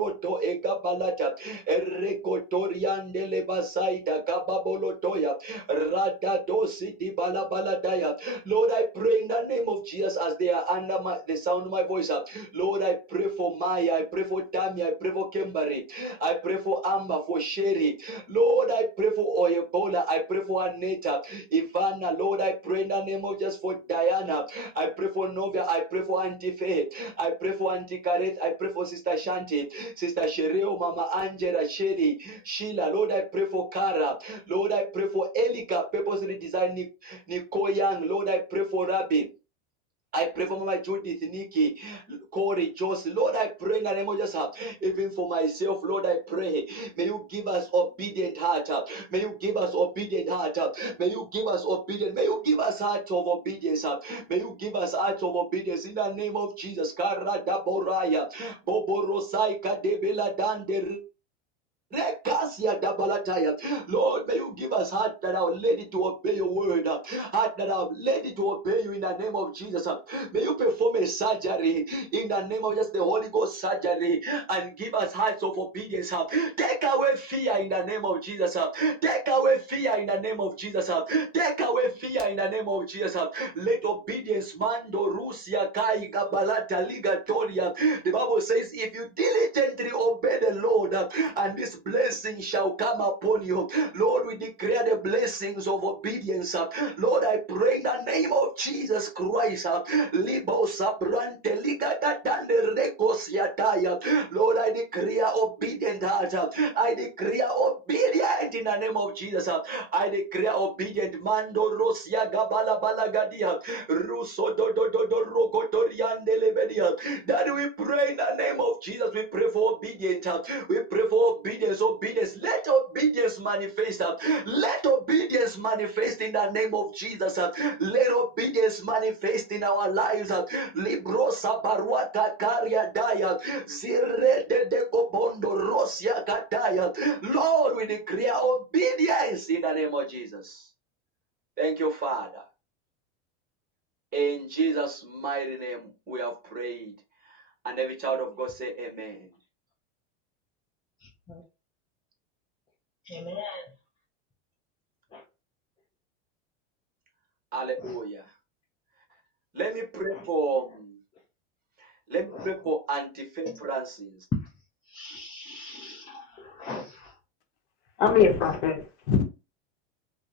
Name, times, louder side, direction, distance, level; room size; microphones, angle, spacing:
voice 1, 0.0-39.3 40.1-61.0 61.9-140.7 141.6-142.4 144.1-146.9 147.6-149.3 157.5-158.2 159.5-161.0 162.1-164.2, right 3 dB, 25° right, 1.1 m, -27 dB
voice 2, 151.0-151.4 153.0-153.7 155.1-155.2 157.7-158.0 160.1-160.3 160.7-160.8 162.3-162.7 163.5-163.6 164.3-164.5 164.8-167.2 168.4-168.6, left 3 dB, 15° left, 0.4 m, -38 dB
voice 3, 168.0-169.2, left 6 dB, 85° left, 0.7 m, -22 dB
2.7 x 2.0 x 2.4 m
supercardioid pair, 115°, 33 cm